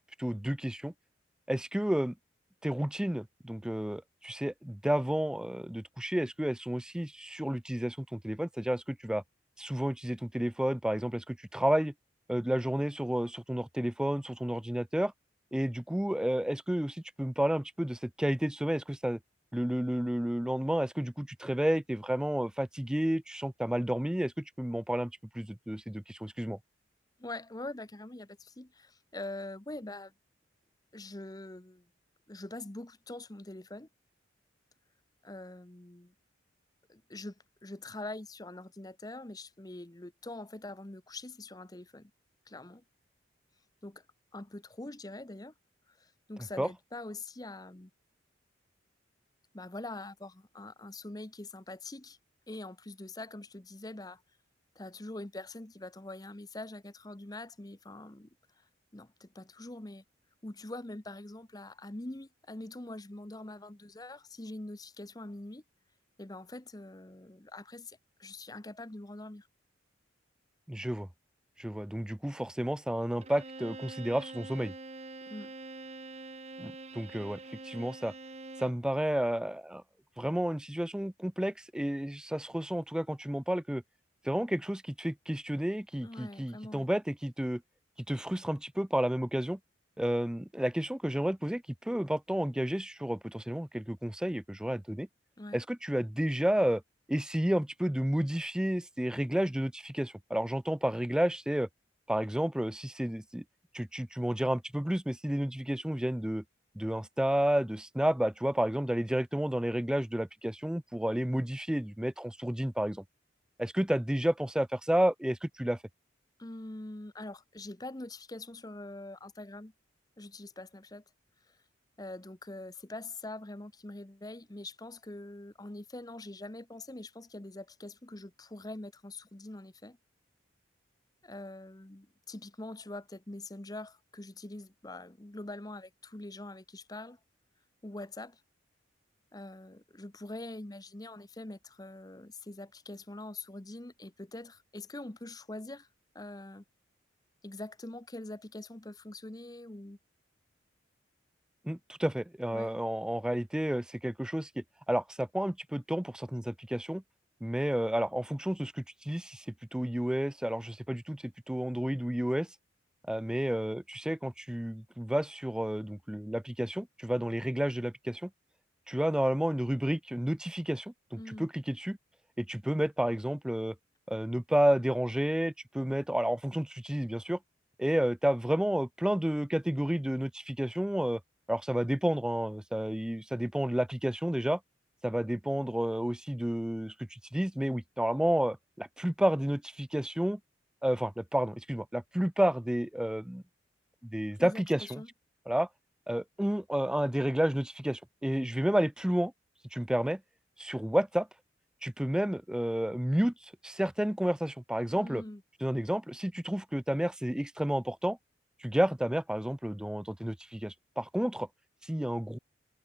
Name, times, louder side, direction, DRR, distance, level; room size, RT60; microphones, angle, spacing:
voice 1, 0.2-0.9 1.5-2.1 2.6-9.2 9.6-11.9 12.3-15.1 15.5-19.2 19.5-26.6 46.6-46.7 70.7-71.1 71.6-74.7 76.6-78.1 78.6-79.8 80.2-83.8 84.2-87.6 88.1-89.6 90.0-95.1 95.5-96.8 97.1-101.7 102.1-103.4 103.7-106.4 106.8-113.0 113.6-115.8 151.6-157.0 157.4-162.5 163.1-168.3 168.9-172.0 172.4-173.8 174.1-177.4 177.8-181.2 181.5-184.6 185.0-190.4 190.8-193.4 194.0-195.0 195.5-195.7 196.1-199.3 199.7-200.2 200.6-201.3 201.8-205.2 205.6-208.2 208.6-211.5 211.8-212.4, equal, 5° right, 0.3 m, -31 dB
voice 2, 27.2-30.1 30.9-31.8 32.3-33.9 35.2-36.1 36.9-37.3 37.6-42.1 42.5-42.8 43.8-44.0 44.3-45.5 46.0-47.9 49.5-52.2 52.5-54.2 54.8-58.3 58.9-60.0 60.4-65.6 66.2-69.5 75.3-75.5 86.0-86.9 95.4-95.6 116.4-119.7 120.2-121.0 122.0-130.0 131.2-137.2 137.8-138.4 139.3-145.9 146.1-146.6 147.4-150.0 152.5-152.8 171.2-171.5 194.4-195.1 204.9-205.4, left 2 dB, 20° left, 0.9 m, -44 dB
Bowed string instrument, 73.2-78.9, right 2 dB, 35° right, 1.2 m, -45 dB
open air
head